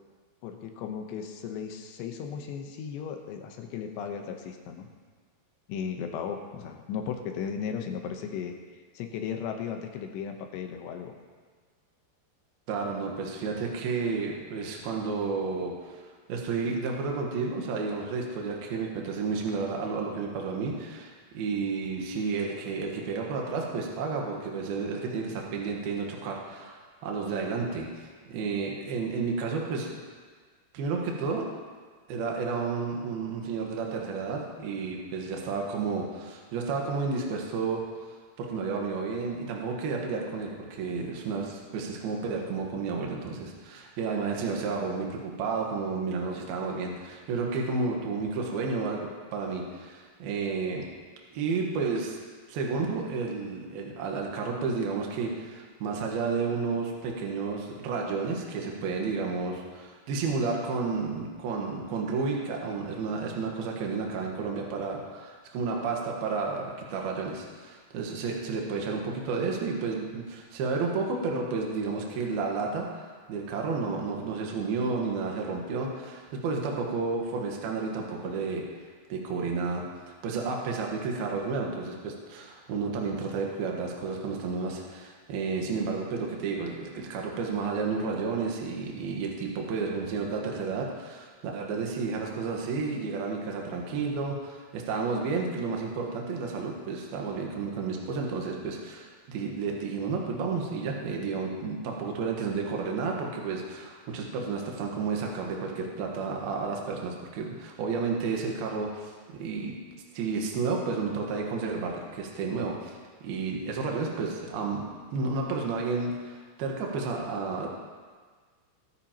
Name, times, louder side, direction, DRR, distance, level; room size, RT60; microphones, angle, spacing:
voice 1, 0.4-4.9 5.7-8.5 8.9-11.2, left 7 dB, 80° left, 4 dB, 3.2 m, -36 dB
voice 2, 12.7-27.9 28.3-29.9 30.7-31.5 32.1-37.8 38.4-50.9 51.3-52.2 52.5-78.6 79.1-79.8 80.2-109.8 110.1-117.7, right 4 dB, 70° right, 0 dB, 3.1 m, -31 dB
22.5 x 9.4 x 3.0 m, 1.5 s
omnidirectional pair, 4.9 m